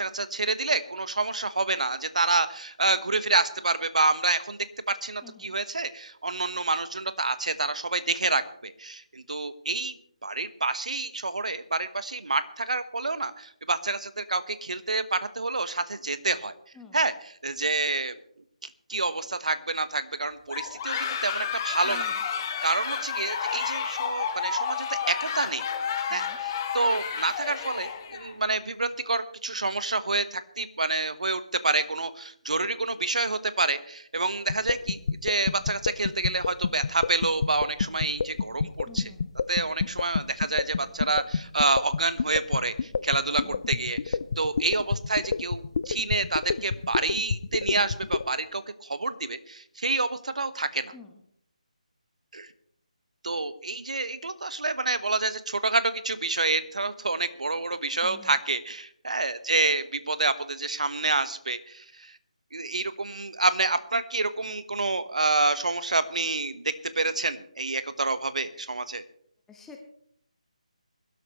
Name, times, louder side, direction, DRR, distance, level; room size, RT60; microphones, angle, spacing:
voice 1, 0.0-4.6 4.9-9.9 10.2-16.5 16.9-17.1 17.4-18.2 18.9-22.0 22.6-25.6 26.1-39.1 39.5-50.9 52.3-52.5 53.2-62.1 62.5-69.0, right 3 dB, 65° right, 13 dB, 1.3 m, -28 dB
voice 2, 5.2-5.6 16.7-17.1 21.8-22.2 26.1-26.4 38.9-39.3 43.4-43.8 50.9-51.2 58.0-58.3 69.5-69.8, left 5 dB, 5° left, 2 dB, 1.1 m, -48 dB
sound 1, 20.5-28.3, left 7 dB, 25° left, 1.5 m, -31 dB
sound 2, 34.5-48.2, left 5 dB, 45° left, 0.6 m, -27 dB
22.5 x 12.5 x 3.2 m, 0.66 s
figure-of-eight pair, 150°, 4 cm